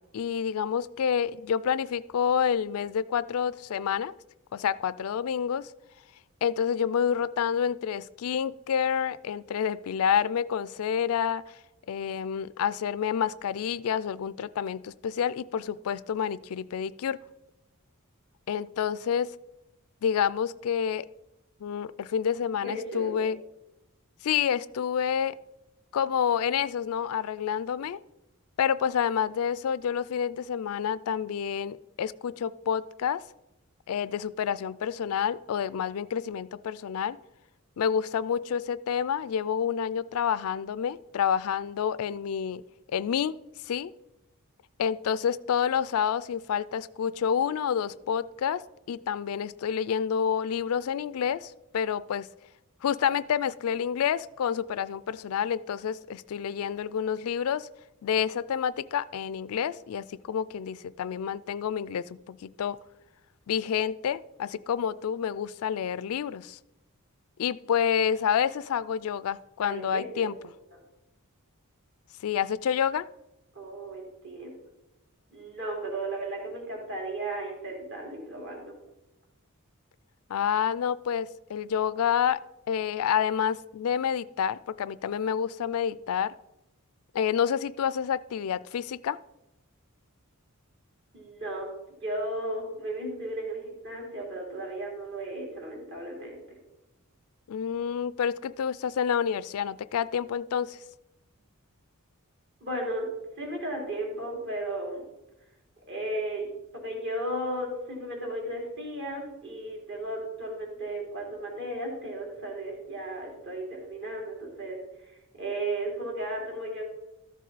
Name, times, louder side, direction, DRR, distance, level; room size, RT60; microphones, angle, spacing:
voice 1, 0.0-4.1 4.5-5.7 6.4-11.6 11.9-17.2 18.5-19.3 20.0-21.1 21.6-23.4 24.2-25.3 25.9-28.0 28.6-33.2 33.9-37.2 37.8-42.6 42.9-43.3 43.7-43.9 44.8-48.6 48.9-52.3 52.8-57.7 58.0-62.8 63.5-66.6 67.4-70.3 72.2-73.1 80.3-82.4 82.7-86.3 87.1-89.2 97.5-100.8, left 8 dB, 70° left, 17 dB, 0.3 m, -28 dB
voice 2, 22.6-23.3 69.6-70.3 73.5-74.5 75.3-78.7 91.1-91.7 92.0-96.4 102.6-103.1 103.4-105.0 105.9-106.5 106.7-114.8 115.0-116.8, right 1 dB, 55° right, -1 dB, 3.4 m, -35 dB
13.0 x 7.5 x 4.0 m, 0.95 s
head